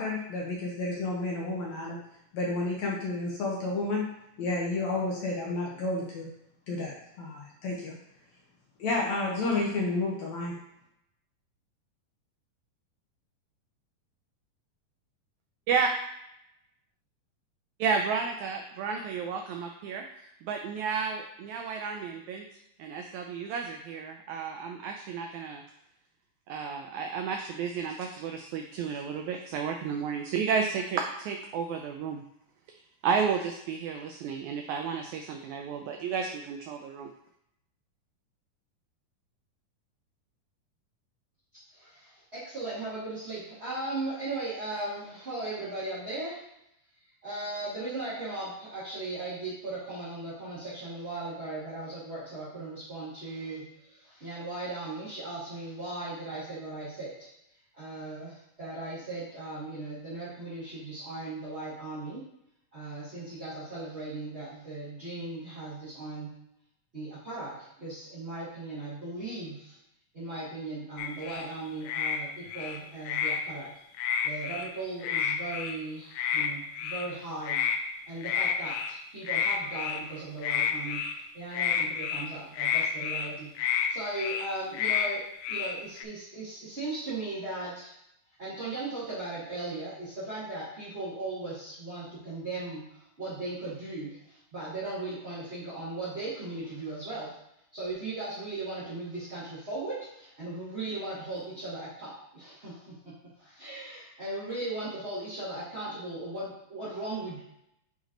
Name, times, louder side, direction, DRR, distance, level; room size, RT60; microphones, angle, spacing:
voice 1, 0.0-2.0 2.3-4.0 4.4-6.3 6.7-7.9 8.8-10.6, left 2 dB, 70° left, -4 dB, 1.9 m, -31 dB
voice 2, 17.8-20.0 20.4-22.5 22.8-25.6 26.5-32.2 33.0-37.1, right 6 dB, 90° right, 4 dB, 1.6 m, -32 dB
voice 3, 41.7-46.4 47.2-57.3 57.7-62.2 62.7-66.3 66.9-69.8 70.1-73.7 74.2-77.7 78.1-85.2 85.5-87.9 88.4-97.3 97.7-103.0 103.4-107.4, right 2 dB, 35° right, -12 dB, 1.1 m, -37 dB
sound 1, 71.0-71.5 71.8-72.2 72.5-73.4 73.9-74.7 75.0-75.8 76.2-76.5 76.7-77.1 77.4-77.8 78.2-78.9 79.2-80.1 80.4-81.1 81.5-82.3 82.5-83.3 83.6-83.9 84.2-84.5 84.7-85.1 85.4-86.0, left 8 dB, 90° left, 2.3 m, -30 dB
8.2 x 3.1 x 3.8 m, 0.80 s
omnidirectional pair, 3.8 m